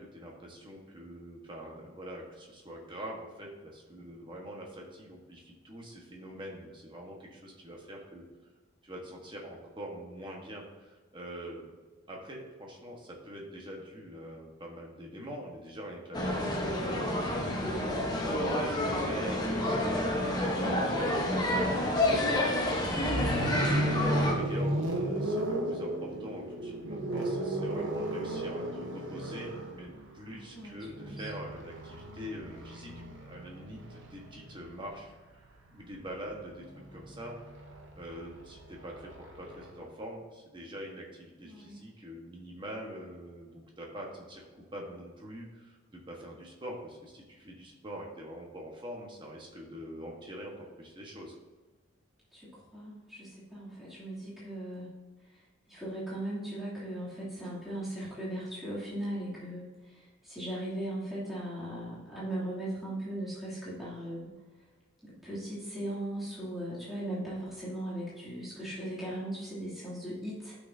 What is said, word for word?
J'ai l'impression que, enfin, voilà, que ce soit grave, en fait, parce que vraiment la fatigue amplifie tout, ces phénomènes, c'est vraiment quelque chose qui va faire que tu vas te sentir encore moins bien. Heu, après, franchement, ça peut être déjà dû à pas mal d'éléments, mais déjà avec la c'est le plus important tout de suite, je pense, c'est vraiment réussir à te reposer, mais plus que de faire de l'activité euh, physique. À la limite, des petites marches ou des balades, des trucs comme ça, euh, si tu n'es pas très, pas très en forme, c'est déjà une activité physique euh, minimale, euh, donc tu n'as pas à te sentir coupable non plus de ne pas faire du sport, parce que si tu fais du sport et que tu n'es vraiment pas en forme, ça risque d'empirer encore plus les choses. Tu crois? Je sais pas en fait, je me dis que il faudrait quand même, tu vois, que en fait c'est un peu un cercle vertueux au final et que si j'arrivais en fait à, à me remettre un peu, ne serait-ce que par euh, petites séances ou euh, tu vois, et même pas forcément avec du, ce que je faisais carrément, tu sais, des séances de hit.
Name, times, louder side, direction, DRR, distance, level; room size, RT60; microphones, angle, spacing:
voice 1, 0.0-8.2 8.8-11.7 12.1-23.3 24.0-36.7 36.9-37.4 37.9-51.3, equal, 25° right, -1 dB, 1.3 m, -44 dB
sound 1, 16.1-24.3, left 1 dB, 20° left, 0.9 m, -29 dB
sound 2, 22.9-34.9 36.1-39.7, right 1 dB, 65° right, 1.0 m, -35 dB
voice 2, 41.4-41.8 52.3-54.9 55.7-64.3 65.0-70.6, right 1 dB, ahead, -11 dB, 2.7 m, -38 dB
12.0 x 6.2 x 2.7 m, 1.3 s
head